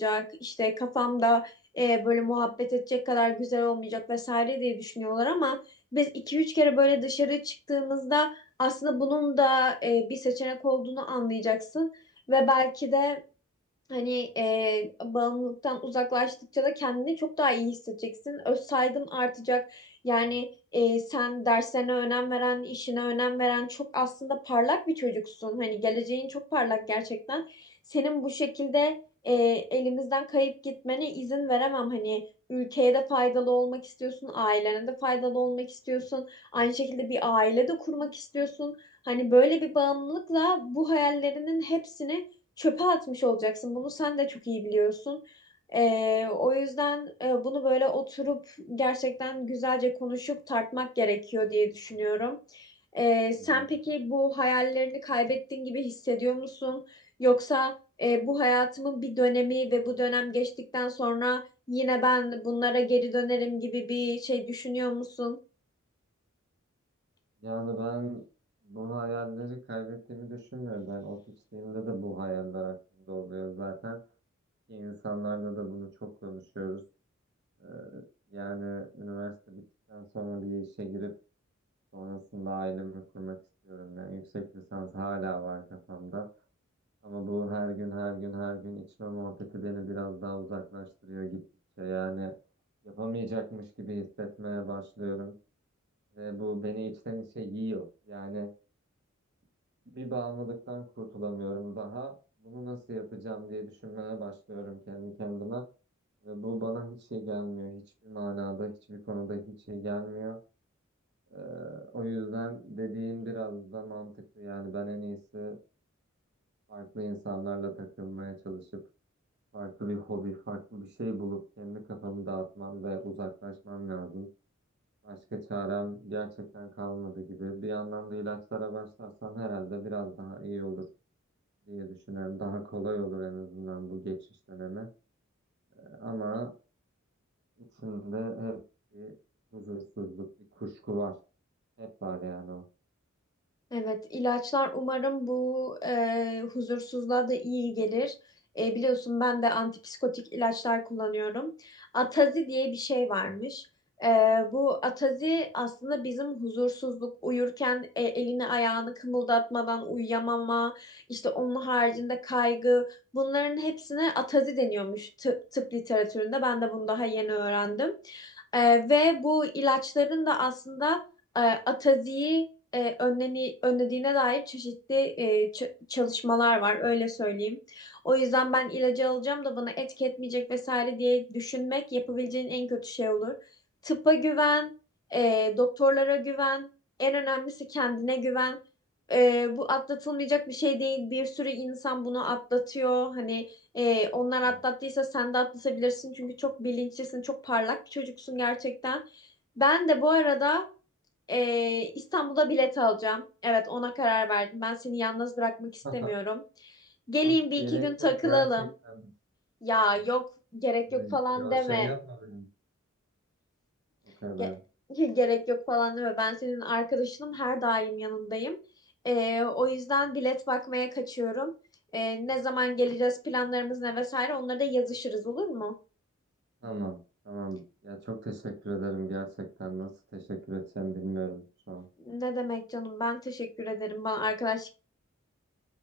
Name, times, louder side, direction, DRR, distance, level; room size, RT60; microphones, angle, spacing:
voice 1, 0.0-5.6 5.9-11.9 12.3-13.2 13.9-20.5 20.7-29.0 29.2-32.2 32.5-38.7 39.0-42.2 42.6-45.2 45.7-48.4 48.6-52.7 52.9-56.8 57.2-57.7 58.0-61.4 61.7-65.4 143.7-148.1 148.6-153.6 154.0-162.9 163.1-171.0 171.3-172.5 172.7-183.3 183.8-184.7 185.1-186.7 187.0-188.6 189.1-193.4 193.7-199.0 199.6-200.7 201.3-206.4 207.1-208.7 209.6-210.2 210.5-211.9 214.4-214.5 214.9-218.6 219.0-221.5 221.9-225.7 232.0-234.7, left 1 dB, 20° left, 7 dB, 0.6 m, -28 dB
voice 2, 67.4-68.2 68.6-71.2 71.5-72.8 73.1-74.0 74.7-76.8 77.6-78.0 78.3-79.6 79.9-81.1 81.9-83.4 83.6-86.3 87.0-91.4 91.8-92.3 92.8-95.3 96.1-98.5 99.9-102.1 102.4-105.6 106.2-110.4 111.3-115.6 116.7-118.6 119.5-124.3 125.0-130.8 131.7-134.2 134.5-134.9 135.7-136.5 137.8-138.6 138.9-139.1 139.5-140.3 140.6-141.1 141.8-142.6 205.8-206.1 207.2-209.1 210.9-212.5 214.2-214.6 226.6-227.0 227.2-231.9, right 2 dB, 55° right, 4 dB, 1.0 m, -37 dB
5.1 x 3.0 x 2.3 m, 0.32 s
head